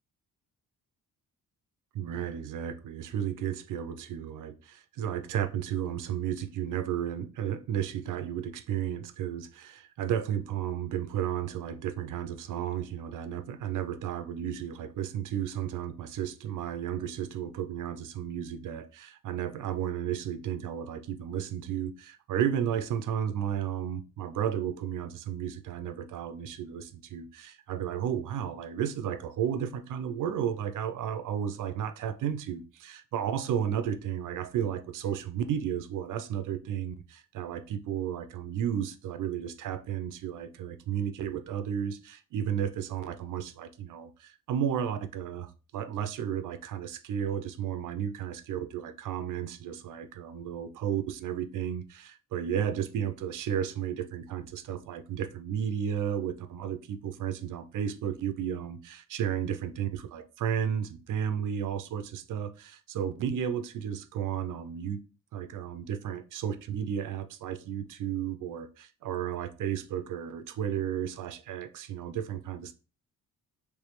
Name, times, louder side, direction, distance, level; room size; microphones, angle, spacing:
voice 1, 1.9-65.0 65.3-72.7, right 9 dB, 65° right, 0.5 m, -33 dB
3.2 x 3.2 x 3.0 m
cardioid pair, 90°, 33 cm